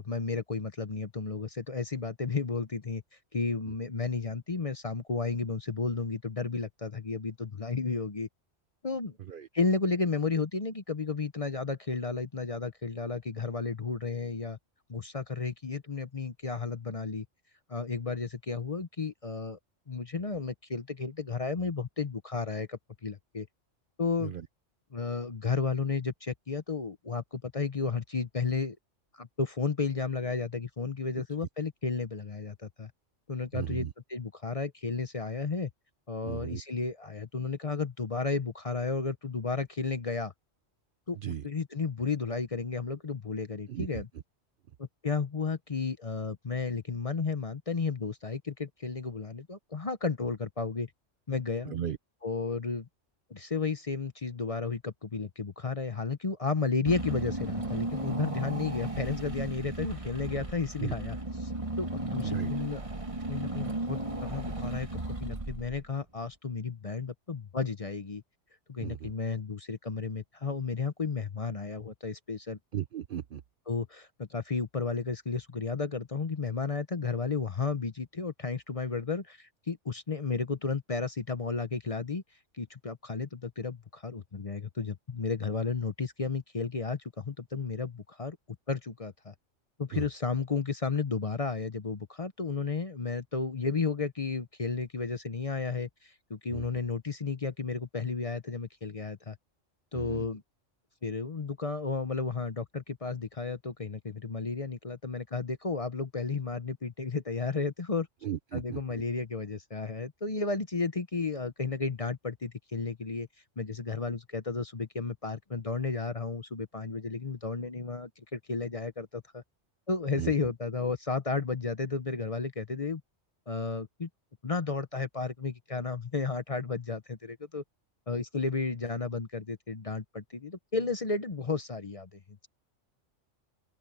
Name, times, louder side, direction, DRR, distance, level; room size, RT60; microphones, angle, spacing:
voice 1, 0.0-3.0 3.3-8.3 8.8-9.2 9.5-14.6 14.9-17.3 17.7-19.6 19.9-23.5 24.0-24.4 24.9-28.8 29.1-32.9 33.3-35.7 36.1-40.3 41.1-44.1 44.8-50.9 51.3-51.7 52.2-52.9 53.3-61.5 61.8-62.8 63.3-68.2 68.7-72.6 73.7-82.2 82.6-88.4 88.7-89.3 89.8-99.4 99.9-100.4 101.0-108.1 108.5-113.3 113.6-119.4 119.9-123.0 123.5-124.1 124.4-127.6 128.1-132.5, left 4 dB, 35° left, 0.8 m, -33 dB
voice 2, 33.5-33.9 36.2-36.6 41.2-41.4 43.7-44.0 51.7-52.0 60.8-60.9 62.2-62.5 68.8-69.1 72.7-73.4 89.9-90.1 96.5-96.7 99.9-100.2 108.2-109.0 120.2-120.3, right 10 dB, 55° right, 0.7 m, -36 dB
Car / Engine, 56.9-66.0, right 2 dB, 25° right, 1.7 m, -35 dB
open air
omnidirectional pair, 1.3 m